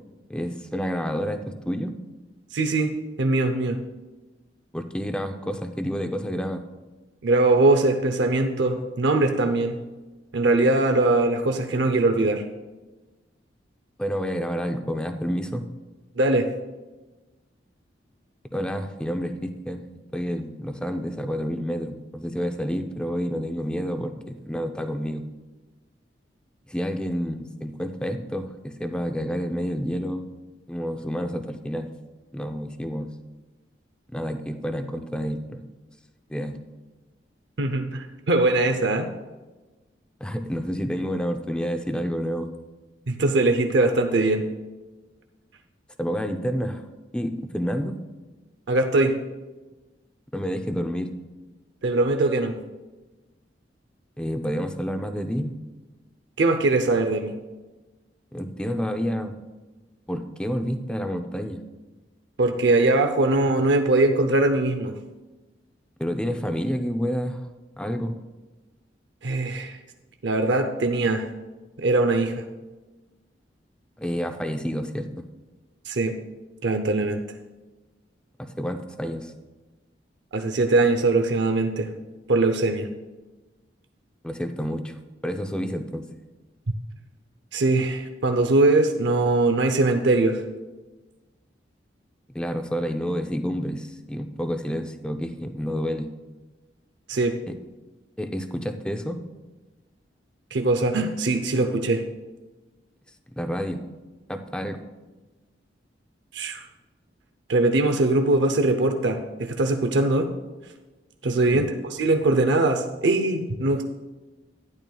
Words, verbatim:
¿Es una grabadora? ¿Esto es tuyo? Sí, sí, es mío, es mío. ¿Por qué grabas cosas? ¿Qué tipo de cosas grabas? Grabo voces, pensamientos, nombres también. En realidad, la- las cosas que no quiero olvidar. Bueno, voy a grabar algo. ¿Me das permiso? Dale. Hola, mi nombre es Cristian. Estoy en los Andes a cuatro mil metros. No sé si voy a salir, pero hoy no tengo miedo porque Fernando está conmigo. Si alguien se encuentra esto, que sepa que acá en el medio del hielo fuimos humanos hasta el final. No hicimos nada que fuera en contra de nuestros ideales. Fue buena esa, ¿eh? No sé si tengo una oportunidad de decir algo nuevo. Entonces elegiste bastante bien. ¿Se apagó la linterna? ¿Y Fernando? Acá estoy. No me dejes dormir. Te prometo que no. Eh, ¿podríamos hablar más de ti? ¿Qué más quieres saber de mí? No entiendo todavía por qué volviste a la montaña. Porque allá abajo no, no me podía encontrar a mí mismo. ¿Pero tienes familia que pueda algo? Eh, la verdad tenía, era una hija. Eh, ha fallecido, ¿cierto? Sí, lamentablemente. ¿Hace cuántos años? Hace siete años aproximadamente, por leucemia. Lo siento mucho. Por eso subís entonces. Sí, cuando subes no, no hay cementerios. Claro, solo hay nubes y cumbres y un poco de silencio que no duele. Sí, Eh, eh, ¿escuchaste eso? qué cosa. Sí, sí lo escuché. La radio. Capta algo. Repetimos, el grupo dos se reporta. ¿Es que estás escuchando? Los sobrevivientes posibles en coordenadas. ¡Ey! No,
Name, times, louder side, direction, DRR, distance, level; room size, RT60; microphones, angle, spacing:
voice 1, 0.3-1.9 4.7-6.6 14.0-15.7 18.5-19.8 20.1-25.2 26.7-30.3 30.7-31.9 32.3-33.1 34.1-35.6 36.3-36.6 40.2-42.5 46.0-46.8 47.1-47.9 50.3-51.1 54.2-55.5 58.3-59.3 60.1-61.6 66.0-67.4 67.8-68.1 74.0-75.2 78.4-79.3 84.2-85.0 85.2-86.1 92.3-96.1 97.5-97.6 98.2-99.2 103.4-103.8 104.3-104.8 111.5-111.7, equal, 5° left, 6 dB, 0.5 m, -29 dB
voice 2, 2.5-3.8 7.2-9.8 10.3-12.4 16.2-16.5 37.6-39.1 43.1-44.4 48.7-49.2 51.8-52.6 56.4-57.3 62.4-64.9 69.2-69.8 70.2-71.2 71.8-72.4 75.9-76.1 76.6-77.2 80.3-81.9 82.3-82.9 87.5-90.4 97.1-97.4 100.5-102.0 106.3-106.6 107.5-110.3 111.2-111.7 112.0-113.8, right 2 dB, 75° right, 6 dB, 0.6 m, -21 dB
12.0 x 10.5 x 2.3 m, 1.2 s
head